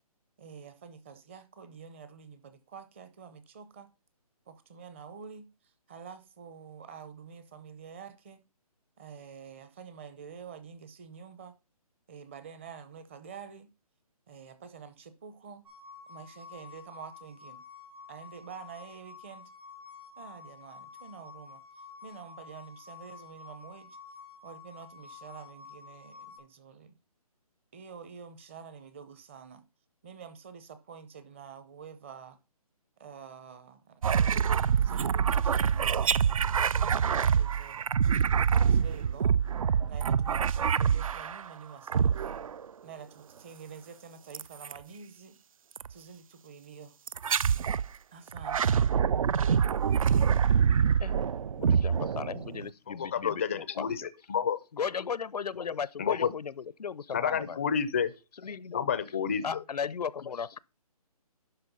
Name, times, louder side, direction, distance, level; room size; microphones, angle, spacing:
voice 1, 0.4-3.9 4.5-8.4 9.0-11.5 12.1-13.7 14.3-15.7 16.1-17.6 18.1-19.5 20.2-24.0 24.4-27.0 27.7-29.6 30.0-32.4 33.0-37.9 38.5-39.4 39.9-42.2 42.8-45.4 45.9-47.0 48.1-48.8, right 6 dB, 20° right, 0.7 m, -48 dB
sound 1, 15.7-26.4, left 5 dB, 80° right, 4.7 m, -50 dB
sound 2, 34.0-41.5 41.9-42.6 44.3-44.8 45.8-45.9 47.1-47.9 48.3-52.7, right 7 dB, 60° right, 0.4 m, -26 dB
voice 2, 51.6-53.9 54.7-57.6 58.4-58.9 59.4-60.6, left 6 dB, 90° left, 0.6 m, -36 dB
voice 3, 52.9-54.0 54.3-54.6 56.0-56.3 57.1-58.1 58.7-59.4, left 7 dB, 20° left, 0.4 m, -29 dB
11.5 x 4.4 x 5.4 m
hypercardioid pair, 165°, 20 cm